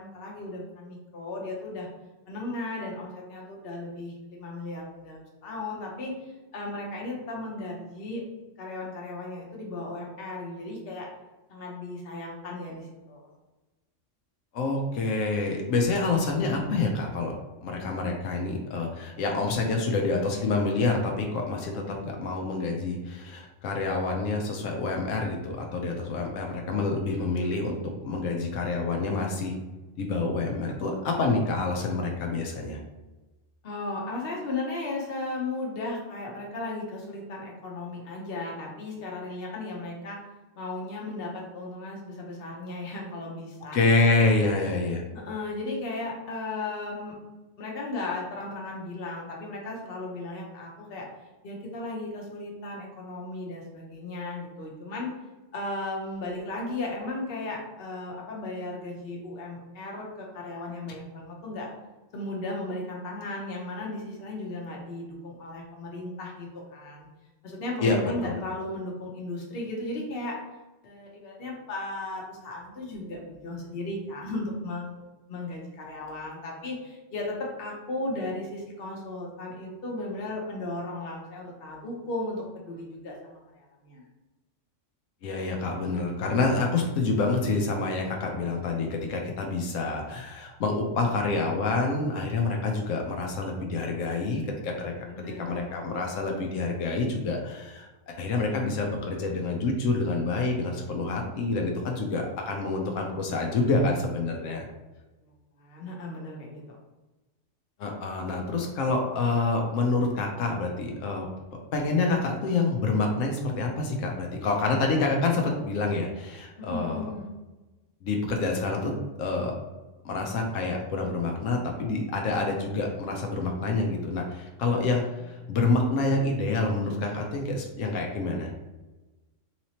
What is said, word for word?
Bentar lagi udah bukan mikro, dia tuh udah menengah dan omsetnya tuh udah lebih lima miliar dalam setahun. Tapi, eee, mereka ini tetap menggaji karyawan-karyawannya itu di bawah U M R. Jadi kayak sangat disayangkan ya di situ. Oke, biasanya alasannya apa ya, Kak, kalau mereka-mereka ini, eee, yang omsetnya sudah di atas lima miliar tapi kok masih tetap nggak mau menggaji karyawannya sesuai U M R gitu atau di atas U M R, mereka me lebih memilih untuk menggaji karyawannya masih di bawah U M R itu apa nih, Kak, alasan mereka biasanya? Oh, alasannya sebenarnya ya semudah kayak mereka lagi kesulitan ekonomi aja, tapi secara realnya kan ya mereka maunya mendapat keuntungan sebesar-besarnya ya kalau bisa. Oke, ya ya ya. Heeh, jadi kayak, mmm, mereka nggak terang-terangan bilang, tapi mereka selalu bilangnya ke aku kayak, "Ya kita lagi kesulitan ekonomi dan sebagainya," gitu. Cuman, mmm, balik lagi ya emang kayak, eee, apa, bayar gaji U M R ke karyawan yang banyak banget tuh nggak semudah membalikan tangan, yang mana di sisi lain juga nggak didukung oleh pemerintah gitu kan. Maksudnya Iya pemerintah nggak betul. terlalu mendukung industri gitu, jadi kayak, eee, ibaratnya perusahaan itu juga berjuang sendiri kan untuk meng menggaji karyawan. Tapi ya tetap aku dari sisi konsultan itu benar-benar mendorong lah, maksudnya untuk sangat dukung, untuk peduli juga sama karyawannya. Iya iya, Kak, bener. Karena aku setuju banget sih sama yang Kakak bilang tadi, ketika kita bisa mengupah karyawan, akhirnya mereka juga merasa lebih dihargai, ketika mereka ketika Bener. mereka merasa lebih dihargai juga, akhirnya mereka bisa bekerja dengan jujur, dengan baik, dengan sepenuh hati, dan itu kan juga akan menguntungkan perusahaan juga kan sebenarnya. Iya kan? Heeh, bener kayak gitu. Heeh. Nah terus kalau, eee, menurut Kakak berarti, eee, pe pengennya Kakak tuh yang bermakna seperti apa sih, Kak, berarti? Kalau karena tadi Kakak kan sempet bilang ya, Mhm eee mhm. di pekerjaan sekarang tuh, eee, merasa kayak kurang bermakna, tapi di ada ada juga merasa bermaknanya gitu. Nah, kalau yang bermakna yang ideal menurut Kakak tuh yang kayak s yang kayak gimana?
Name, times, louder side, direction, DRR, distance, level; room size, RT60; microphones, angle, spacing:
voice 1, 0.0-1.9 2.3-6.1 6.5-8.2 8.6-11.1 11.5-13.3 33.6-40.2 40.5-43.8 44.4-44.7 45.1-47.1 47.6-51.1 51.4-55.1 55.5-61.7 62.1-67.1 67.4-70.4 70.8-75.0 75.3-84.0 95.0-95.7 105.6-106.6 116.6-117.3, left 2 dB, 50° left, -1 dB, 1.0 m, -36 dB
voice 2, 14.5-17.3 17.6-27.8 28.0-29.6 30.0-32.8 43.7-45.0 67.8-68.3 85.2-104.7 107.8-111.3 111.7-117.0 118.0-118.9 119.2-119.5 120.0-128.5, left 3 dB, 85° left, 1 dB, 1.0 m, -27 dB
3.9 x 3.0 x 2.8 m, 1.1 s
omnidirectional pair, 1.3 m